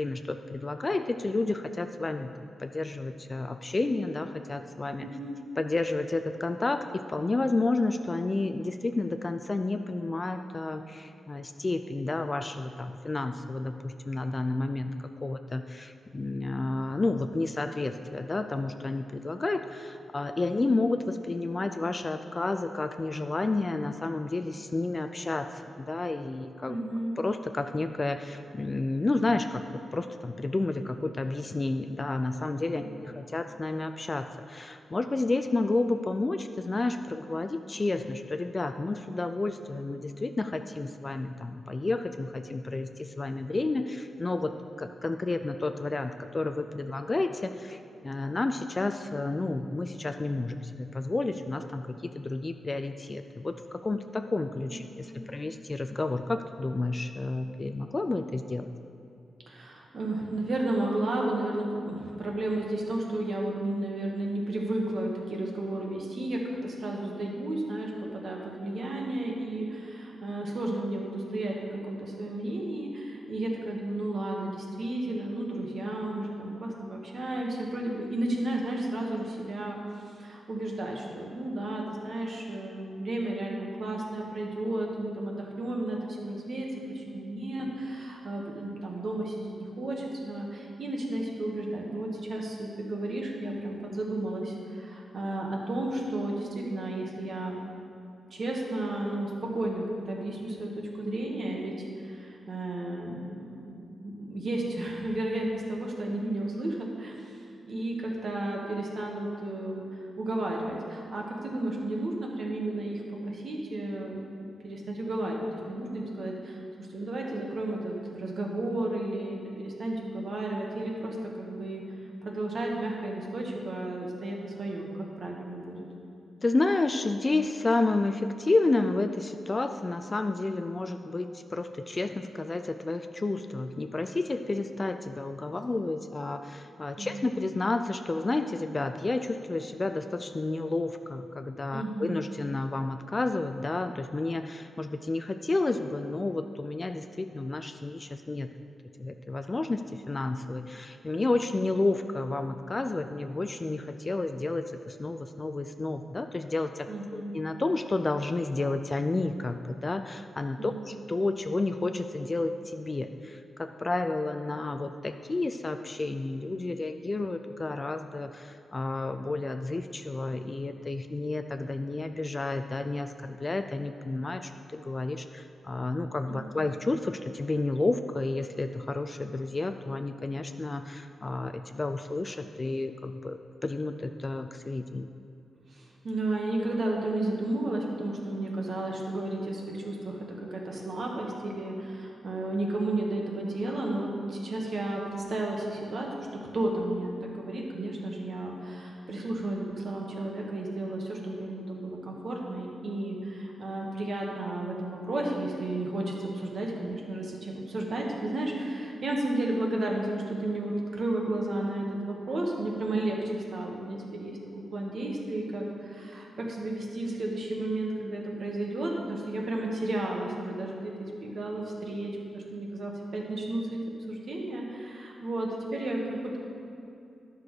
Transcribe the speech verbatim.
время что-то предлагает, эти люди хотят с вами там поддерживать, э, общение, да, хотят с вами поддерживать этот контакт. И вполне возможно, что они действительно до конца не понимают, а, а, степень, да, вашего там финансового, допустим, на данный момент какого-то, м, а, ну, вот несоответствия, да, тому, что они предлагают. А, и они могут воспринимать ваши отказы как нежелание на самом деле с ними общаться, да, и как бы как Мгм. просто как некое, м, ну, знаешь, как вот просто там придумали какое-то объяснение, да, а на самом деле они не хотят с нами общаться. Может быть, здесь могло бы помочь, ты знаешь, проговорить честно, что, ребят, мы с удовольствием, мы действительно хотим с вами там поехать, мы хотим провести с вами время, но вот как конкретно тот вариант, который вы предлагаете, э, нам сейчас, э, ну, мы сейчас не можем себе позволить, у нас там какие-то другие приоритеты. Вот в каком-то таком ключе, если провести разговор, как ты думаешь, э, ты могла бы это сделать? Наверно, могла бы. Наверно, п проблема здесь в том, что я вот, наверно, не привыкла такие разговоры вести. Я как-то сразу сдаюсь, знаешь, попадаю под влияние, и, э, сложно мне вот устоять на каком-то своем мнении. И я такая думаю: "Ну ладно, действительно, ну, друзья, мы же там классно пообщаемся". Вроде бы и начинаю, знаешь, сразу же себя убеждать, что, ну да, ты знаешь, э, время реально классное пройдет, мы там отдохнем, надо всем развеяться, почему нет? А, п там дома сидеть не хочется. И начинаю себя убеждать. Но вот сейчас ты говоришь, я прям подзадумалась, а, о том, что действительно, если я честно, но спокойно как-то объясню свою точку зрения, ведь, эм, есть вероятность того, что они меня услышат и как-то перестанут, э, уговаривать. А как ты думаешь, мне нужно прям именно их попросить, э, перестать уговаривать? То есть мне нужно им сказать: "Слушайте, ну давайте закроем этот разговор", или именно "перестаньте уговаривать", или просто как бы продолжать мягко и настойчиво стоять на своем? Как правильно будет? Ты знаешь, здесь самым эффективным в этой ситуации на самом деле может быть просто честно сказать о твоих чувствах. Не просить их перестать тебя уговаривать, а, а, честно Мгм. признаться, что: "Вы знаете, ребят, я чувствую себя достаточно неловко, когда Мгм. вынуждена вам отказывать, да. То есть мне, может быть, и не хотелось бы, но вот у меня действительно в нашей семье щас нет вот эти этой возможности финансовой. И мне очень неловко вам отказывать, мне бы очень не хотелось делать это снова, снова и снова". Да, то есть делать акцент Мгм. не на том, что должны сделать они как бы, да, а на том, Мгм. что чего не хочется делать тебе. Как правило, на вот такие сообщения люди реагируют гораздо, а, более отзывчиво, и это их не тогда не обижает, да, не оскорбляет. Они понимают, что ты говоришь, а, ну, как бы о Мгм. своих чувствах, что тебе неловко. И если это хорошие друзья, то они, конечно, а, тебя услышат и как бы примут это к сведению. Да, я никогда об этом не задумывалась, потому что мне казалось, что говорить о своих чувствах- это какая-то слабость или, э, никому нет до этого дела. Но вот сейчас я представила се ситуацию, что кто-то мне так говорит. Конечно же, я прислушалась бы к словам человека и сделала всё, чтобы ему там было комфортно и, э, приятно в этом вопросе. Если не хочется обсуждать, конечно же, зачем обсуждать? Ты знаешь, я на самом деле благодарна тебе, что ты мне вот открыла глаза на этот вопрос. Мне прямо легче стало. У меня теперь есть такой план действий, как как себя вести в следующий момент, когда это произойдет. Потому что я прямо терялась уже, даже где-то избегала встреч, потому что мне казалось, опять начнутся эти обсуждения. Вот, и теперь я как будто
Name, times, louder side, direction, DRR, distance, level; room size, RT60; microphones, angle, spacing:
voice 1, 0.0-2.3 2.6-5.1 5.6-26.8 27.2-58.7 126.4-148.5 149.0-156.9 157.1-185.1, left 2 dB, 25° left, 8 dB, 0.3 m, -31 dB
voice 2, 5.0-5.4 26.7-27.2 32.7-32.9 54.7-54.8 55.1-55.3 59.5-79.8 80.1-86.7 86.9-97.6 98.3-103.7 104.0-107.3 107.6-121.8 122.2-125.8 137.0-137.3 141.7-142.2 156.9-157.3 160.6-160.9 176.3-176.6 185.7-190.3 190.5-196.3 196.5-214.4 214.7-223.8 224.1-226.4, right 1 dB, 50° right, -1 dB, 1.4 m, -33 dB
12.0 x 6.1 x 4.8 m, 2.6 s
wide cardioid pair, 145°, 0 cm